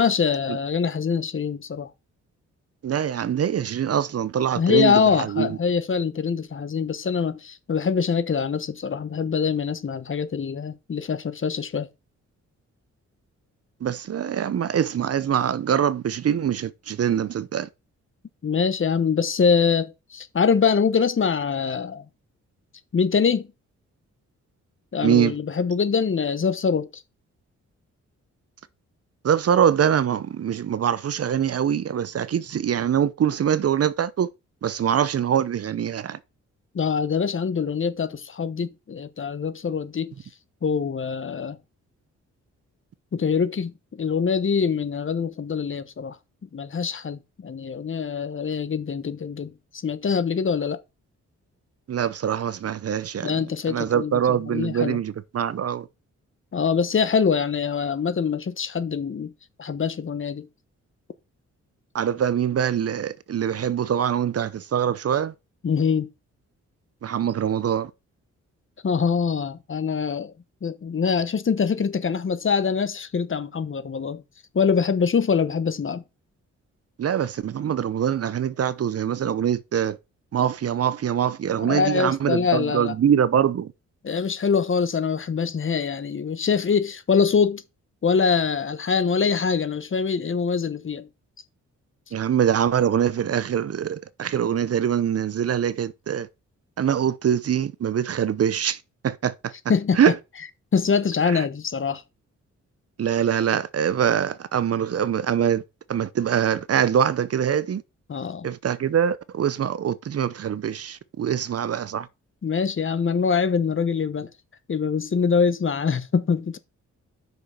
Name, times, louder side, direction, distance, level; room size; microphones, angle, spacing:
voice 1, 0.0-1.9 4.5-11.9 18.4-22.0 22.9-23.5 24.9-27.0 36.7-40.1 40.6-41.6 43.1-46.2 46.5-49.5 49.8-50.8 53.2-55.0 56.5-59.3 59.6-60.5 65.6-66.1 68.8-70.3 70.6-74.2 74.5-76.0 81.6-82.9 84.0-87.6 88.0-91.1 99.7-100.0 100.7-102.0 108.1-108.5 112.4-114.3 114.7-116.6, left 6 dB, 40° left, 1.0 m, -24 dB
voice 2, 2.8-4.9 5.2-5.5 13.8-17.7 25.0-25.3 29.2-34.3 34.6-36.2 51.9-53.4 53.7-55.9 61.9-65.3 67.0-67.9 77.0-80.0 80.3-83.7 92.1-96.3 96.8-99.5 100.0-100.1 101.2-101.4 103.0-105.6 105.9-107.8 108.4-112.1, right 9 dB, 50° right, 0.7 m, -23 dB
6.0 x 5.4 x 6.6 m
cardioid pair, 75°, 30 cm